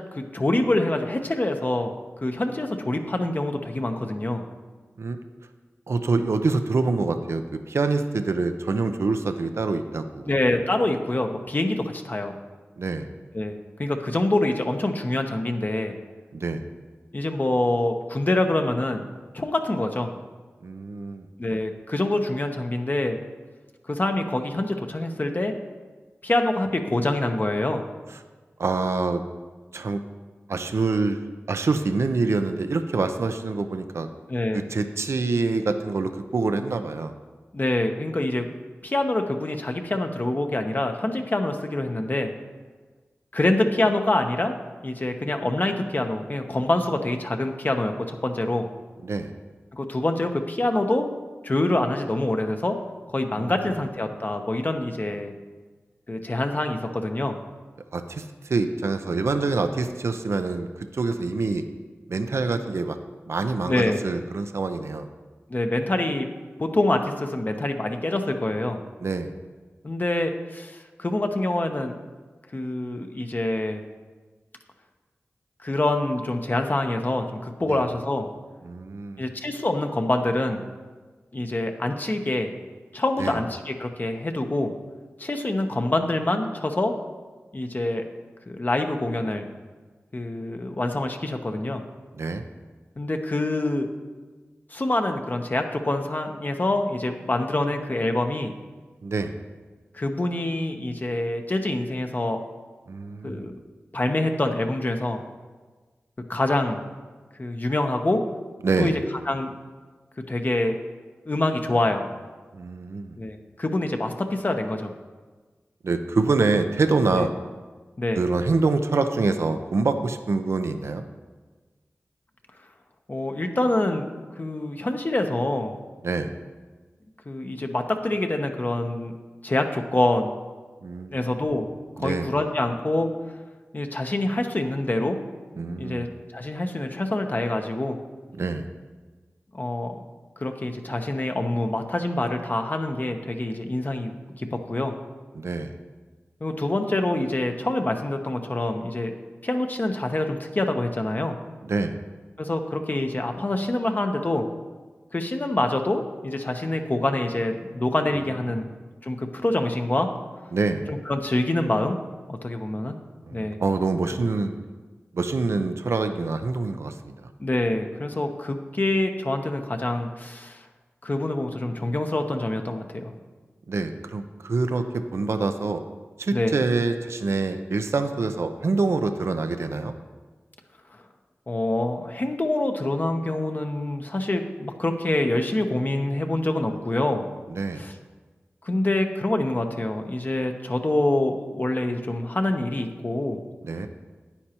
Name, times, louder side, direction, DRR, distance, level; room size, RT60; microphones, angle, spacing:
voice 1, 0.1-1.9 2.2-4.4 10.3-12.3 13.3-15.9 17.1-19.0 19.3-20.1 21.4-23.2 23.9-25.5 26.2-27.8 34.3-34.6 37.5-38.5 38.8-42.3 43.3-44.5 44.8-48.7 49.7-51.1 51.4-52.8 53.1-55.3 56.1-57.4 63.6-64.0 65.5-66.3 66.6-68.8 69.8-72.0 72.5-73.8 75.6-78.3 79.2-80.6 81.3-82.5 82.9-84.7 85.2-86.9 87.5-88.0 88.5-89.5 90.1-91.8 93.0-93.9 94.7-98.5 99.9-102.4 103.2-103.6 103.9-105.2 106.3-106.8 107.4-108.2 108.8-108.9 109.3-109.6 110.3-110.8 111.3-112.0 113.2-114.9 117.1-117.3 118.0-118.2 123.1-124.1 124.4-125.8 127.3-129.1 129.4-130.3 131.1-131.7 132.0-133.1 133.7-135.2 135.8-136.1 136.3-138.0 139.5-140.0 140.4-144.1 144.4-144.9 146.4-149.1 149.4-151.4 152.4-154.4 155.1-158.7 159.0-160.1 160.9-162.0 162.3-163.0 163.3-163.6 167.4-170.6 171.0-173.1 176.3-176.5 181.5-187.3 187.7-187.9 188.6-193.4, left 2 dB, 40° left, 5 dB, 0.9 m, -26 dB
voice 2, 5.9-10.4 12.8-13.1 16.3-16.6 20.6-21.3 28.6-29.2 29.7-30.0 30.5-31.2 31.5-34.1 34.5-37.1 49.0-49.3 53.4-53.5 57.9-60.7 60.9-61.6 62.1-63.0 63.3-65.1 69.0-69.3 77.7-77.8 78.6-79.2 83.2-83.4 92.1-92.4 99.0-99.3 102.9-103.5 108.6-108.9 112.5-113.2 115.8-117.3 118.1-121.0 126.0-126.3 130.8-131.2 132.0-132.3 135.6-136.1 138.4-138.6 145.3-145.7 151.6-152.0 160.5-160.9 163.3-164.6 165.1-167.1 173.7-175.8 176.2-179.9 187.5-187.8 193.6-193.9, right 3 dB, 75° right, 8 dB, 0.6 m, -26 dB
9.9 x 9.6 x 3.0 m, 1.4 s
cardioid pair, 50°, 5 cm